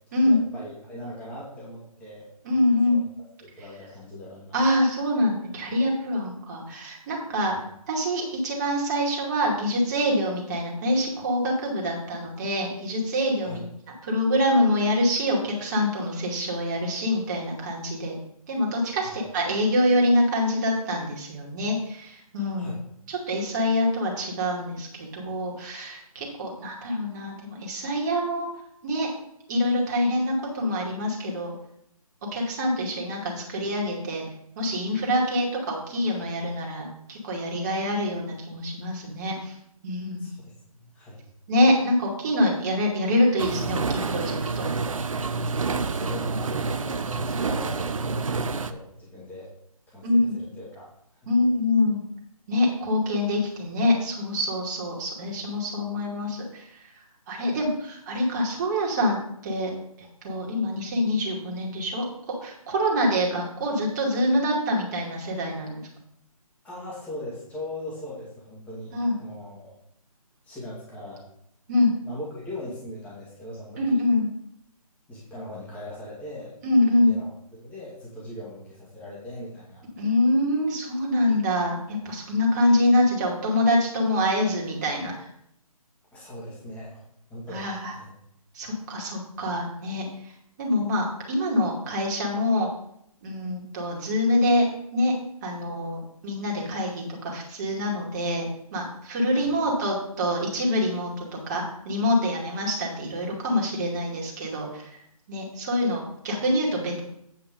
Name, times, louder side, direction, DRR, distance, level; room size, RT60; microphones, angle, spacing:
voice 1, 0.2-2.3 2.6-3.1 3.4-4.5 7.5-7.6 13.4-13.6 19.0-19.1 22.6-22.8 40.2-41.2 45.8-49.5 49.9-50.9 57.5-57.6 66.6-69.7 70.4-71.2 72.0-74.0 75.1-76.5 76.9-79.8 86.1-87.0 87.3-88.2, left 1 dB, 5° left, -7 dB, 2.3 m, -40 dB
voice 2, 2.4-3.0 4.5-7.6 7.9-13.6 14.0-18.2 18.5-22.7 23.1-28.5 28.8-29.1 29.5-31.5 32.3-34.3 34.6-39.5 39.8-40.3 41.5-44.7 50.0-50.3 51.3-52.0 52.5-56.7 57.3-59.2 59.4-59.7 60.0-65.8 68.9-69.1 71.7-71.9 73.8-74.3 76.6-77.1 80.0-81.8 82.0-85.1 87.5-87.9 88.5-90.1 90.6-92.7 93.2-94.6 94.9-95.2 95.4-98.4 98.7-104.9 105.3-107.0, left 1 dB, 30° right, -2 dB, 2.4 m, -25 dB
sound 1, 43.4-48.7, right 4 dB, 60° right, 0.7 m, -28 dB
8.8 x 5.5 x 5.3 m, 0.73 s
figure-of-eight pair, 150°, 19 cm